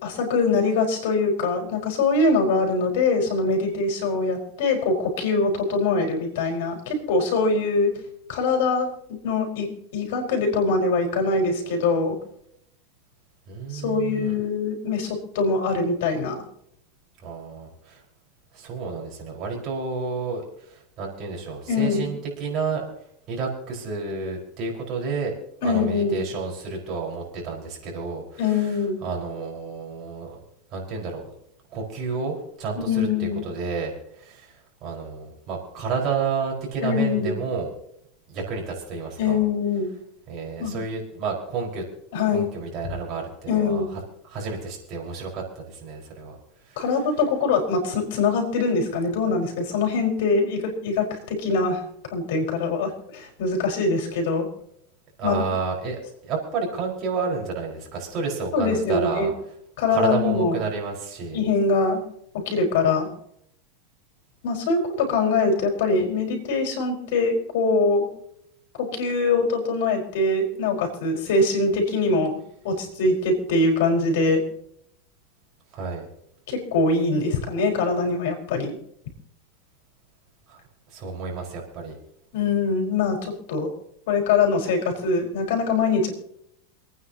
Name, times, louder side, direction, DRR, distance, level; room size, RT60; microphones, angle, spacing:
voice 1, 0.0-7.9 8.3-12.1 13.7-16.4 21.7-22.1 25.6-26.2 28.4-29.0 32.8-33.4 36.8-37.3 39.2-39.9 40.6-40.7 42.1-42.5 43.5-43.9 46.8-51.8 52.1-54.5 55.2-55.4 58.5-59.3 59.8-60.6 61.3-62.0 62.3-63.1 64.4-68.1 68.8-72.4 72.6-74.4 76.5-78.8 82.3-83.7 84.1-86.1, left 3 dB, 70° left, 1 dB, 4.6 m, -23 dB
voice 2, 13.5-14.4 17.2-18.0 18.5-22.8 23.3-25.3 25.6-28.7 29.0-30.4 30.7-31.2 31.7-37.7 38.3-39.4 40.3-41.8 42.3-46.3 46.7-46.8 55.2-59.3 59.9-61.4 75.7-76.1 80.5-80.6 80.9-82.0, right 4 dB, 40° right, -1 dB, 4.8 m, -30 dB
28.5 x 9.5 x 2.9 m, 0.75 s
supercardioid pair, 140°, 0 cm